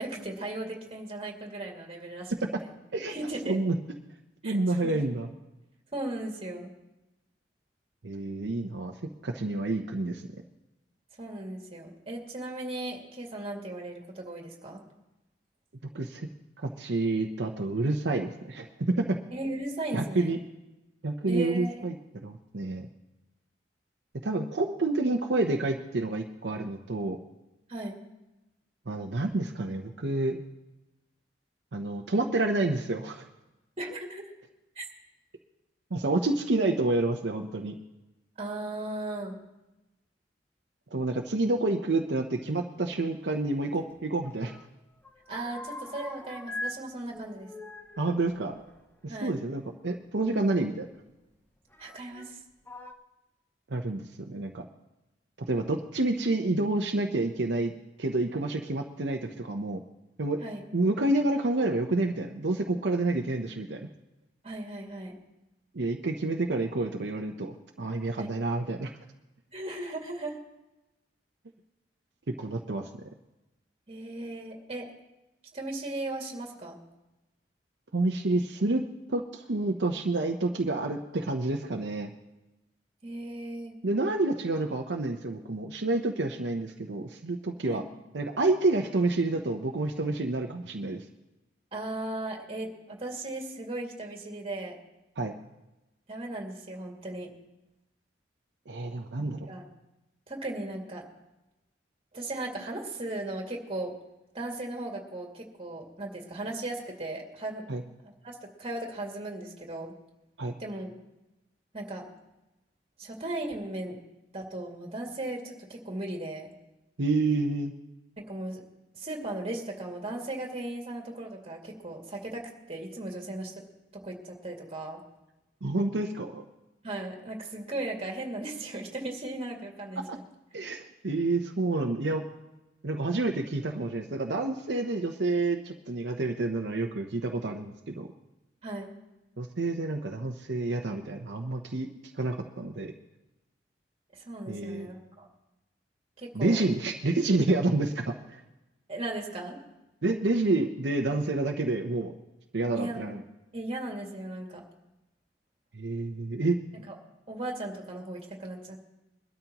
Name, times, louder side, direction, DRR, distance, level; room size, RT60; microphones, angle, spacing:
voice 1, 0.0-2.3 2.6-2.7 3.1-3.6 4.4-5.0 5.9-6.7 11.2-14.8 19.3-20.4 21.3-21.8 27.7-28.0 33.8-34.3 34.8-34.9 38.4-39.4 45.3-47.5 49.1-49.4 51.8-52.4 60.4-60.7 64.4-65.2 68.2-68.3 69.5-70.4 73.9-74.9 75.5-76.7 83.0-83.8 87.6-87.8 91.7-94.8 96.1-97.3 99.2-99.6 100.3-101.0 102.1-103.9 104.3-107.6 108.0-109.9 110.6-110.9 111.7-112.1 113.0-114.0 114.3-116.5 118.2-118.6 118.9-123.6 123.9-125.0 126.8-130.2 138.6-138.9 144.1-145.3 146.2-146.6 148.9-149.6 152.7-153.1 153.5-154.7 156.9-157.0 157.3-158.8, right 2 dB, 35° right, 0 dB, 2.3 m, -37 dB
voice 2, 3.5-3.8 4.4-5.3 8.0-8.9 9.2-10.2 15.9-16.3 16.6-19.2 19.9-20.4 21.0-21.9 22.2-22.9 24.2-27.2 28.9-30.4 31.7-33.2 35.9-37.8 40.9-44.6 48.0-48.6 49.0-50.9 53.7-54.6 55.5-57.7 58.0-59.8 60.2-60.4 60.7-63.9 65.7-68.9 72.4-72.9 77.9-78.8 79.1-82.1 83.8-87.8 88.1-91.0 95.2-95.3 98.7-99.4 107.7-107.8 110.4-110.5 117.0-117.7 125.6-126.4 130.1-130.2 130.5-132.2 132.8-138.1 139.4-141.9 142.1-142.9 144.5-144.9 146.3-148.4 150.0-152.1 152.5-153.2 155.7-156.6, right 2 dB, 70° right, 2 dB, 0.8 m, -29 dB
sound 1, 43.7-44.7 44.9-46.8 47.1-49.6 50.6-50.7 51.7-52.3 52.6-52.9, left 2 dB, 10° left, 0.7 m, -42 dB
22.0 x 13.0 x 3.0 m, 0.99 s
head